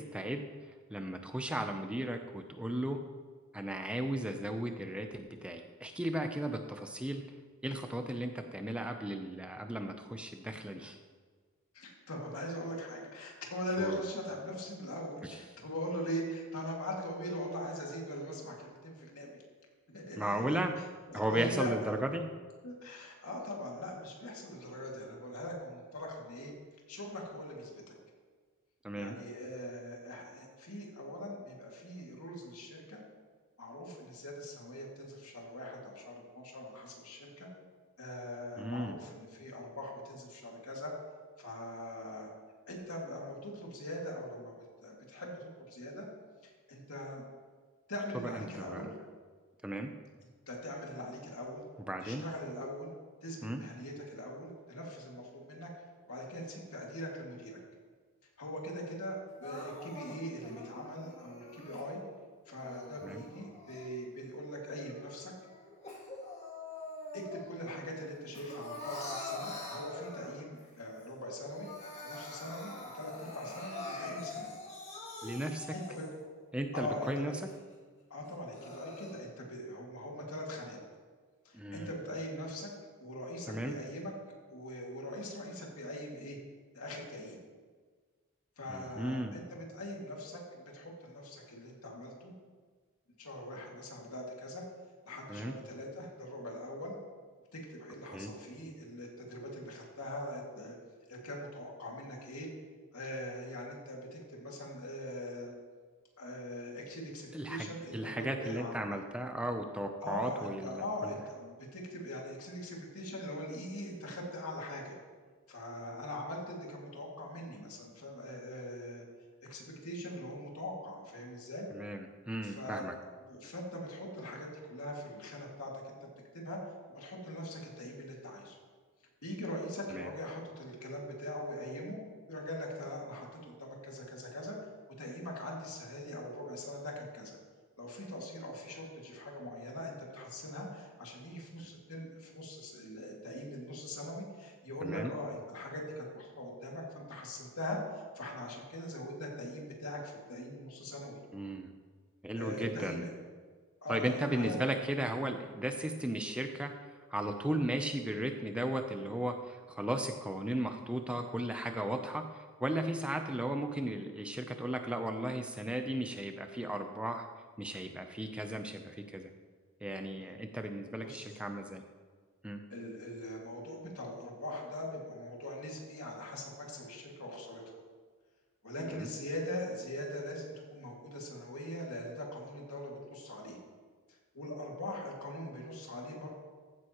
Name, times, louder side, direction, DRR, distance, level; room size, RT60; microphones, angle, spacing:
voice 1, 0.1-0.4 0.9-3.0 3.5-7.2 7.6-11.0 13.8-14.0 20.2-20.7 21.1-22.3 28.8-29.1 38.6-39.0 48.2-48.9 49.6-49.9 51.9-52.2 53.4-53.6 63.0-63.2 75.2-75.7 76.5-77.3 81.5-81.9 83.5-83.7 88.7-89.4 95.3-95.5 98.1-98.3 107.3-111.1 121.7-122.9 129.9-130.1 141.6-141.7 144.8-145.1 151.3-151.7 152.2-153.1 153.9-156.7 157.1-167.3 167.6-169.3 169.8-171.8 172.4-172.6 178.8-179.1, right 1 dB, 5° right, 5 dB, 0.5 m, -36 dB
voice 2, 11.7-19.4 19.9-20.6 21.1-21.7 22.6-26.5 26.9-27.9 29.0-33.0 33.6-37.5 38.0-40.9 41.4-42.3 42.7-46.1 46.4-47.2 47.9-48.9 50.5-51.6 52.0-52.9 53.2-57.6 58.4-62.0 62.5-65.3 67.1-71.7 72.0-74.6 75.7-76.0 76.7-77.3 78.1-80.8 81.4-82.7 83.0-84.1 84.5-86.4 86.7-87.4 88.6-92.3 93.2-94.6 95.1-97.0 97.5-100.8 101.1-102.5 102.9-105.5 106.2-109.0 110.0-115.0 115.5-119.0 119.4-121.7 122.4-122.9 123.2-126.1 126.3-128.6 129.2-132.0 132.3-134.6 135.0-137.4 137.8-151.2 152.4-153.1 153.8-154.6 171.0-171.4 172.7-177.8 178.6-183.6 184.1-186.3, left 1 dB, 80° left, -1 dB, 2.3 m, -42 dB
Crying sobbing, 59.4-61.8 62.5-64.3 64.7-67.6 67.9-70.6 71.0-71.1 71.4-76.3 76.8-76.9 77.4-77.5 78.3-79.2, left 2 dB, 30° left, 2.0 m, -45 dB
14.5 x 9.3 x 3.0 m, 1.5 s
head